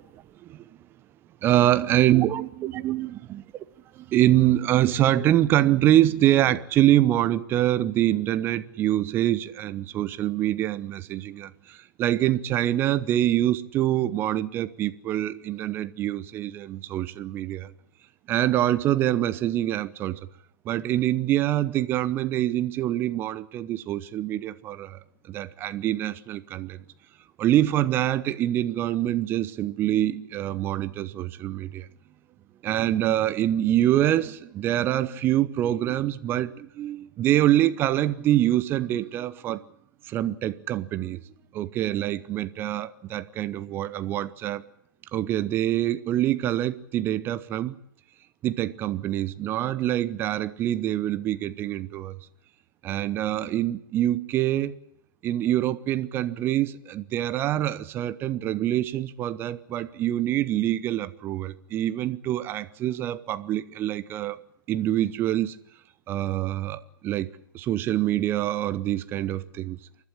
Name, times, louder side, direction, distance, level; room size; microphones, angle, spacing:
voice 1, 0.1-0.6 1.4-3.4 3.9-17.7 18.3-20.2 20.6-25.0 25.3-26.8 27.4-31.9 32.6-39.6 40.1-41.2 41.5-44.6 45.1-47.8 48.4-52.1 52.8-54.7 55.2-64.4 64.7-65.6 66.1-69.8, right 13 dB, 20° right, 0.8 m, -25 dB
28.5 x 12.0 x 9.8 m
figure-of-eight pair, 120°, 12 cm